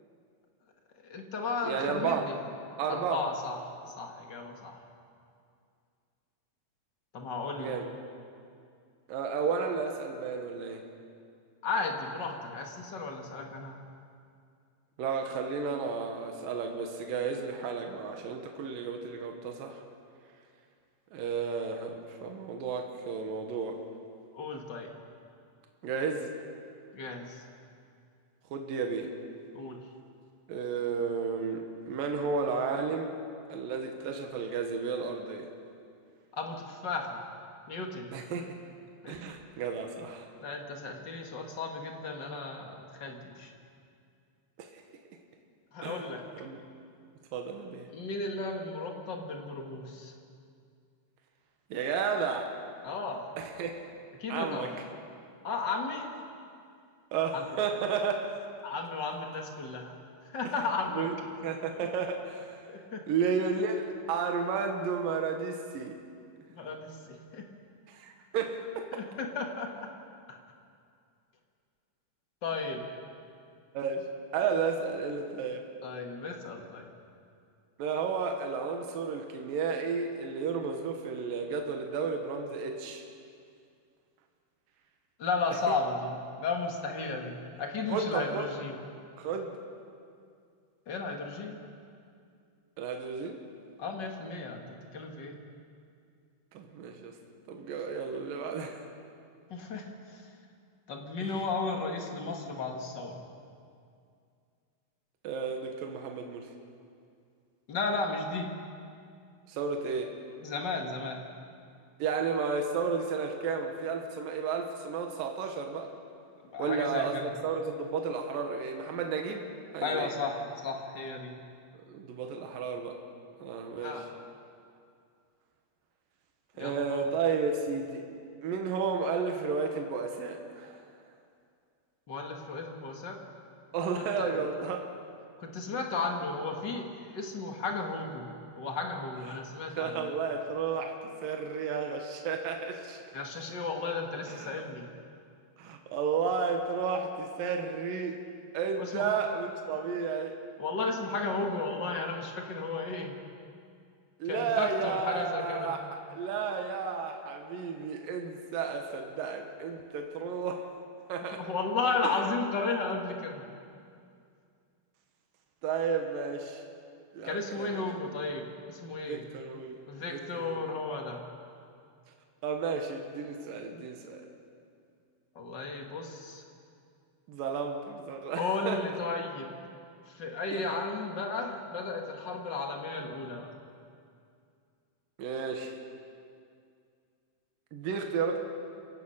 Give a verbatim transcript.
انت ما يعني أربعة. خمني. أربعة أربعة. صح صح، إجابة صح. طب هقول لك. جامد. آه، أولا اللي أسأل بقى ولا إيه؟ عادي براحتك، عايز تسأل ولا أسألك أنا؟ لا خلينا أنا أسألك، بس جهز لي حالك بقى عشان أنت كل الإجابات اللي جاوبتها صح. آه، فموضوعك موضوع. قول طيب. جاهز. جاهز. خد دي يا بيه. قول. آم، من هو العالم الذي اكتشف الجاذبية الأرضية؟ أبو تفاحة، نيوتن. جدع صح. لا أنت سألتني سؤال صعب جدا، أنا متخيلتش. هقول لك. اتفضل يا بيه. مين اللاعب الملقب بالبرغوث؟ يا جدع. آه. أكيد أنت عمك. عارف. آه عمي. عمي. عمي وعم الناس كلها. عمك. ليونيل أرماندو ماراديسي. باراديسي. طيب. ماشي أنا اللي أسأل اللي طيب. طيب اسأل طيب. ما هو العنصر الكيميائي اللي يرمز له في الجدول الدوري برمز اتش؟ لا لا صعبة دي، لا مستحيلة دي، أكيد مش خد خد الهيدروجين. خد. إيه الهيدروجين؟ الهيدروجين. أه مية في المية، أنت بتتكلم في إيه؟ طب ماشي يا اسطى، طب جا- يلا اللي بعده. طب مين هو أول رئيس لمصر بعد الثورة؟ آه، دكتور محمد مرسي. لا لا مش دي. ثورة ايه؟ زمان زمان. يعني ما الثورة دي سنة كام؟ في ألف وتسعمية، يبقى ألف وتسعمية وتسعتاشر بقى. حاجة زي ولا قصدك كده. ثورة الضباط الأحرار إيه؟ محمد نجيب؟ حاجة أيوه زي كده. صح صح، هي دي. الضباط الأحرار بقى. اه ماشي. آه. يلا آه دور. طيب يا سيدي، مين هو مؤلف رواية البؤساء؟ مؤلف رواية البؤساء. والله كنت يا جدع. كنت سمعت عنه، هو في اسمه حاجة هوجو، هو حاجة هوجو أنا سمعت عنه. الله تروح تسري يا غشاش. يا شاش إيه والله، ده أنت لسه سائلني. والله تروح تسري. انت اسمه مش طبيعي. والله اسمه حاجة هوجو، والله أنا مش فاكر هو إيه. كان لا فاكتور حاجة زي كده. يا لا يا حبيبي انسى، اصدقك انت تروح. والله العظيم قابلها قبل كده. طيب ماشي. كان اسمه إيه هوجو؟ طيب اسمه إيه؟ فيكتور هوجو. فيكتور فيكتور هوجو. هو ده. طب ماشي، اديني سؤال اديني سؤال. والله بص. ظلمت بصراحة. قول لي طيب. في أي عام بقى بدأت الحرب العالمية الأولى بقى؟ ماشي، اديني اختيارات.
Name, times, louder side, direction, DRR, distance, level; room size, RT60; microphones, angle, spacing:
voice 1, 1.0-2.4 2.9-3.6 3.9-4.8 7.1-7.8 11.6-13.8 24.3-24.9 26.9-27.4 29.5-29.8 36.3-37.3 37.7-38.1 39.0-39.2 40.4-43.5 45.7-46.2 47.9-50.1 52.8-53.3 54.2-54.7 55.4-56.1 57.3-57.4 58.6-61.1 61.8-61.9 62.7-63.0 66.5-67.4 68.9-69.9 70.3-70.4 72.4-72.8 75.8-76.9 85.2-88.8 90.9-91.6 93.8-95.4 99.5-100.3 100.9-103.3 107.7-108.5 110.4-111.3 116.5-117.4 119.8-121.3 123.8-124.0 126.5-127.1 132.1-133.2 133.9-134.5 135.4-138.3 138.5-140.1 143.1-144.9 148.8-149.2 150.6-153.2 154.2-155.8 161.3-163.5 167.2-169.3 169.9-171.3 175.3-176.4 178.3-179.5 180.1-183.5, left 3 dB, 45° left, 2 dB, 1.6 m, -34 dB
voice 2, 1.7-2.3 2.8-3.2 7.6-7.9 9.1-10.8 15.0-19.8 21.1-23.8 25.8-26.3 28.5-29.1 30.5-33.2 33.5-35.5 38.1-38.5 39.1-40.3 44.6-44.7 45.8-46.0 46.4-46.6 47.3-47.9 51.7-52.5 53.4-53.7 54.3-54.7 57.1-58.3 60.9-61.2 61.4-62.6 63.1-66.0 67.9-68.9 73.7-74.0 74.3-75.6 77.8-83.0 87.9-88.5 89.2-89.6 92.8-93.4 96.5-97.1 97.5-98.8 105.2-106.5 109.5-110.1 112.0-115.9 116.6-119.5 119.7-120.1 121.9-122.9 123.4-123.9 126.6-128.0 128.4-130.8 133.7-134.8 139.8-143.0 144.3-144.6 145.6-148.2 148.5-150.4 154.2-160.6 161.1-161.4 162.0-162.2 165.6-166.6 167.1-167.9 169.1-170.6 172.4-174.2 177.3-178.8 180.5-180.6 185.2-185.8 187.7-188.4, right 5 dB, 70° right, 3 dB, 2.9 m, -32 dB
28.0 x 16.5 x 5.7 m, 2.3 s
omnidirectional pair, 4.3 m